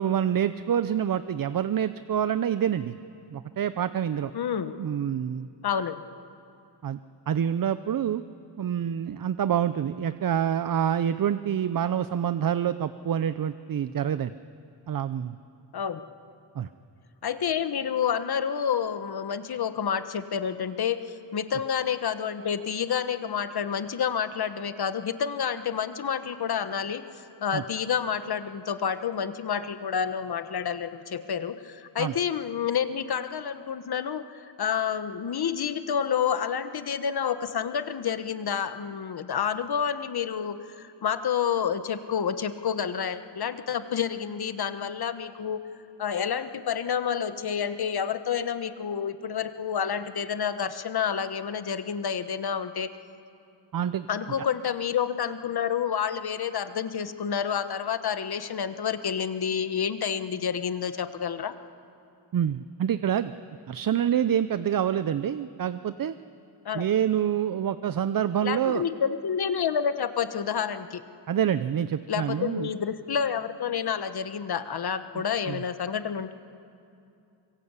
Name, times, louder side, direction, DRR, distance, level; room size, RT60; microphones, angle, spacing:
voice 1, 0.0-3.0 3.3-4.3 4.8-5.5 6.8-7.0 7.3-8.2 8.6-14.3 14.9-15.4 16.5-16.7 27.5-27.6 32.0-32.1 53.7-54.1 62.3-63.3 63.7-66.1 66.7-68.8 71.3-72.7 75.5-75.6, right 9 dB, 50° right, 13 dB, 0.6 m, -27 dB
voice 2, 4.3-4.7 5.6-6.0 15.7-16.0 17.2-27.0 27.4-34.2 34.6-45.6 46.0-52.9 54.1-61.5 66.6-66.9 68.4-71.0 72.1-76.3, left 7 dB, 55° left, 10 dB, 1.3 m, -29 dB
25.5 x 23.0 x 8.3 m, 2.6 s
wide cardioid pair, 120°, 45 cm